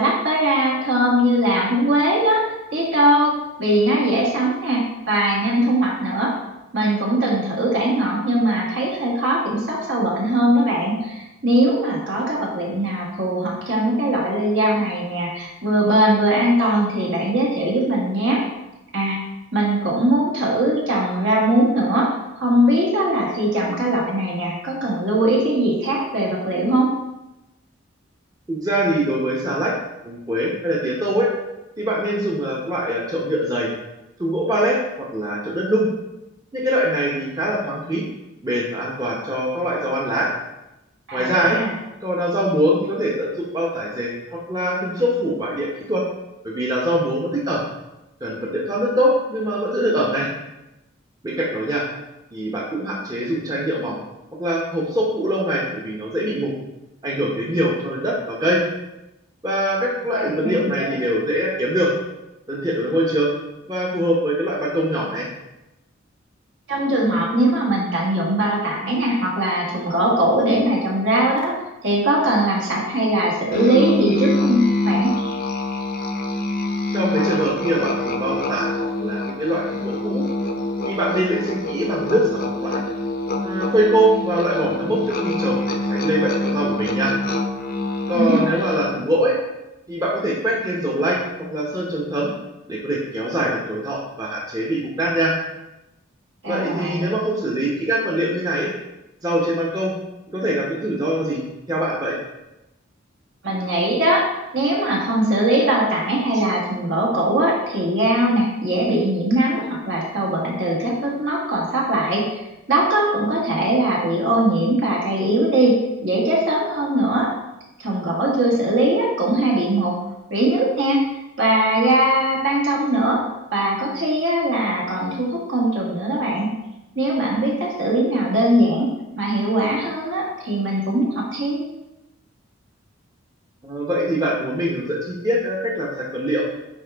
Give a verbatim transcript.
lắc tới ra thơm như là húng quế đó, tía tô, vì nó dễ sống nè và nhanh thu hoạch nữa. Mình cũng từng thử cải ngọt nhưng mà thấy hơi khó kiểm soát sâu bệnh hơn đó bạn. Nếu mà có các vật liệu nào phù hợp cho mấy cái loại lươn dao này nè, vừa bền vừa an toàn thì bạn giới thiệu giúp mình nhé. À, mình cũng muốn thử trồng rau muống nữa. Không biết đó là khi trồng cái loại này nè, có cần lưu ý cái gì khác về vật liệu không? Thực ra thì đối với xà lách, húng quế hay là tía tô ấy, thì bạn nên dùng loại chậu nhựa dày, thùng gỗ pallet hoặc là chậu đất nung. Những cái loại này thì khá là thoáng khí, bền và an toàn cho các loại rau ăn lá. Ngoài ra ấy, còn là rau muống thì có thể tận dụng bao tải dệt hoặc là thùng xốp phủ vải điện kỹ thuật, bởi vì là rau muống nó thích ẩm, cần vật liệu thoát nước tốt nhưng mà vẫn giữ được ẩm này. Bên cạnh đó nha, thì bạn cũng hạn chế dùng chai nhựa mỏng hoặc là hộp xốp cũ lâu ngày bởi vì nó dễ bị mục, ảnh hưởng đến nhiều cho đất và cây. Và các loại vật liệu này thì đều dễ kiếm được, thân thiện với môi trường và phù hợp với cái loại ban công nhỏ này. Trong trường hợp nếu mà mình tận dụng bao tải này hoặc là thùng gỗ cũ để mà trồng rau đó, thì có cần làm sạch hay là xử lý gì trước không bạn? Trong cái trường hợp khi bạn dùng bao tải là những cái loại thùng gỗ cũ thì bạn nên vệ sinh kỹ bằng nước xả bóng bã, phơi khô và loại bỏ nấm mốc trước khi trồng để tránh lây bệnh cho rau của mình nha. Còn nếu mà là thùng gỗ ấy, thì bạn có thể quét thêm dầu lanh hoặc là sơn chống thấm để có thể kéo dài được tuổi thọ và hạn chế bị mục nát nha. Vậy thì nếu mà không xử lý kỹ các vật liệu như này, rau trên ban công có thể gặp những rủi ro gì theo bạn vậy? Mình nghĩ đó, nếu mà không xử lý bao tải hay là thùng gỗ cũ á, thì rau nè dễ bị nhiễm nấm hoặc là sâu bệnh từ các vết móc còn sót lại. Đất cũng có thể là bị ô nhiễm và cây yếu đi, dễ chết sớm hơn nữa. Thùng gỗ chưa xử lý á, cũng hay bị mục, rỉ nước nè và ra ban công nữa, và có khi á, là còn thu hút côn trùng nữa đó bạn. Nếu bạn biết cách xử lý nào đơn giản mà hiệu quả hơn á, thì mình cũng muốn học thêm. À, vậy thì bạn muốn mình hướng dẫn chi tiết cách làm sạch vật liệu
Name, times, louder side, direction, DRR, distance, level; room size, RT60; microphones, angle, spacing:
voice 1, 0.0-6.4 6.7-18.4 18.9-19.2 19.5-26.9 41.1-41.7 60.1-61.0 66.7-71.6 71.8-75.1 88.1-88.5 96.4-97.1 103.4-117.3 117.8-120.0 120.3-121.1 121.4-123.2 123.5-126.5 126.9-131.6, right 1 dB, 65° right, -2 dB, 1.7 m, -20 dB
voice 2, 28.5-29.7 30.0-31.3 31.8-33.7 34.2-35.9 36.5-38.0 38.4-40.3 41.1-41.6 42.0-46.0 46.4-47.6 48.2-50.3 51.2-51.8 52.3-54.0 54.4-56.5 57.0-58.6 59.4-61.9 62.5-63.3 63.7-65.3 76.9-80.2 80.8-82.8 83.4-87.1 88.1-89.3 89.9-92.3 92.7-95.3 96.5-98.7 99.2-99.9 100.3-101.4 101.7-102.2 133.6-136.5, equal, 20° right, -4 dB, 0.9 m, -23 dB
Musical instrument, 73.5-89.1, left 2 dB, 45° left, 0.7 m, -25 dB
9.0 x 3.6 x 3.5 m, 0.94 s
head